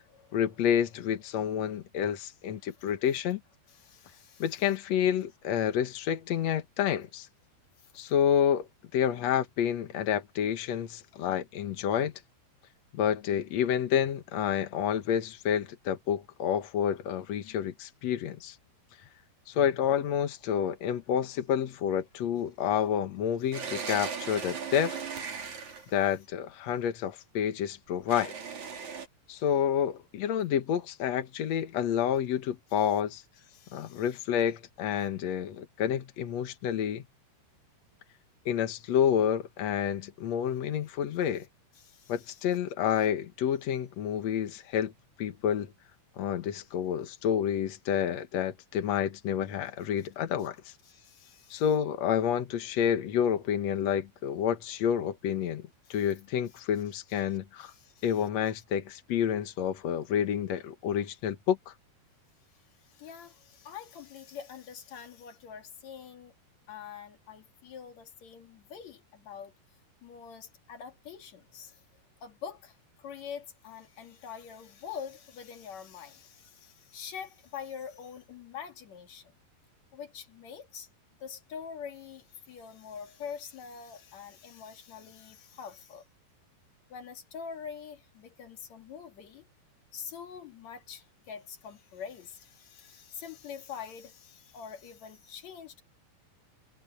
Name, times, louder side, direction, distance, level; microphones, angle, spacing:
voice 1, 0.3-3.4 4.4-7.3 7.9-8.7 8.9-12.1 12.9-18.6 19.5-25.0 25.9-28.3 29.3-33.2 33.7-37.0 38.5-41.5 42.1-44.9 45.2-45.7 46.2-50.7 51.5-57.7 58.0-61.6, left 9 dB, 65° left, 1.7 m, -29 dB
voice 2, 3.7-4.4 7.8-7.9 25.4-25.9 33.5-34.2 41.8-42.4 50.8-51.6 55.8-56.0 57.3-58.1 62.9-66.3 66.7-69.5 70.0-71.8 72.2-79.3 79.9-80.9 81.2-86.0 86.9-89.5 89.9-95.8, left 7 dB, 50° left, 2.8 m, -45 dB
sound 1, 23.5-25.9 28.1-29.1, right 6 dB, 45° right, 4.4 m, -37 dB
omnidirectional pair, 4.9 m